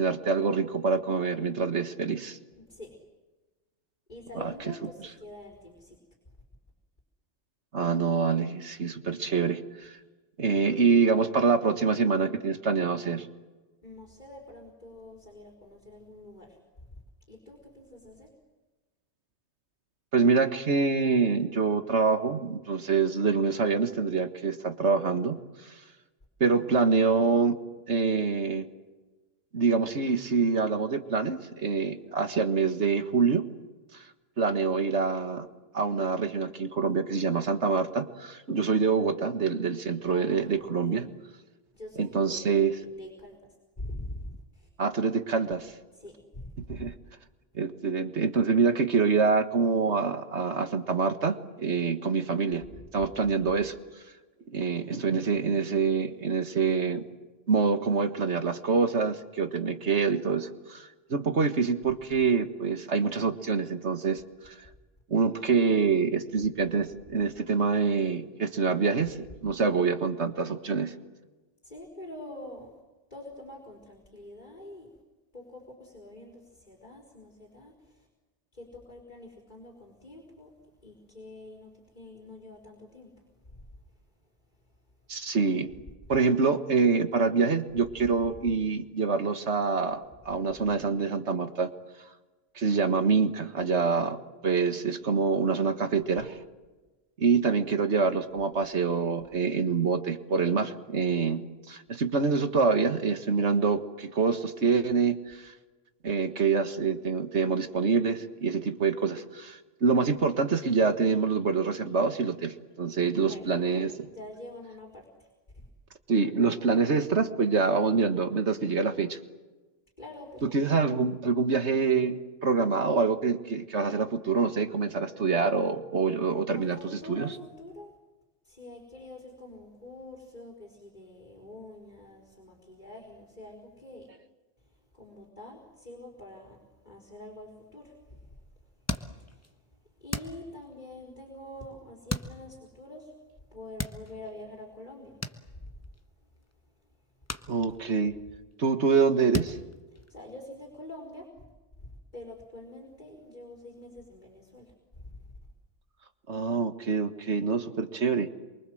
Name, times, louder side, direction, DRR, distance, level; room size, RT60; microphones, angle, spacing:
voice 1, 0.0-2.4 4.4-4.5 7.7-10.0 10.4-13.3 20.1-25.4 25.6-25.7 26.4-27.5 27.9-28.6 29.5-33.4 33.9-34.0 34.4-35.5 35.7-41.1 42.0-42.7 44.8-45.7 46.7-46.9 47.5-52.6 52.9-53.7 54.5-57.0 57.5-64.6 65.1-70.9 85.1-85.7 86.1-91.7 92.5-94.2 94.4-96.4 97.2-105.5 106.0-113.9 116.1-119.2 120.4-126.8 127.1-127.3 147.5-148.2 148.6-149.6 156.3-158.3, right 5 dB, 70° right, 9 dB, 1.9 m, -26 dB
voice 2, 2.6-2.9 4.1-6.0 13.8-16.9 17.3-18.3 40.1-41.1 41.7-43.4 43.8-44.7 45.9-46.8 71.6-72.7 73.1-74.9 75.3-78.1 78.5-84.1 113.2-115.3 115.5-115.7 120.0-120.5 126.5-127.9 128.4-134.1 134.6-136.6 136.8-138.4 138.9-145.2 145.5-145.9 146.2-146.3 149.9-151.3 151.8-155.3, left 1 dB, 35° left, 1 dB, 4.6 m, -46 dB
sound 1, 138.9-139.6 140.1-140.9 142.1-142.8 143.7-144.4 145.2-146.0 146.4-146.5 147.3-148.2 148.5-148.9 149.3-150.5, left 1 dB, 15° left, 1.2 m, -36 dB
28.0 x 24.0 x 7.8 m, 1.2 s
omnidirectional pair, 1.2 m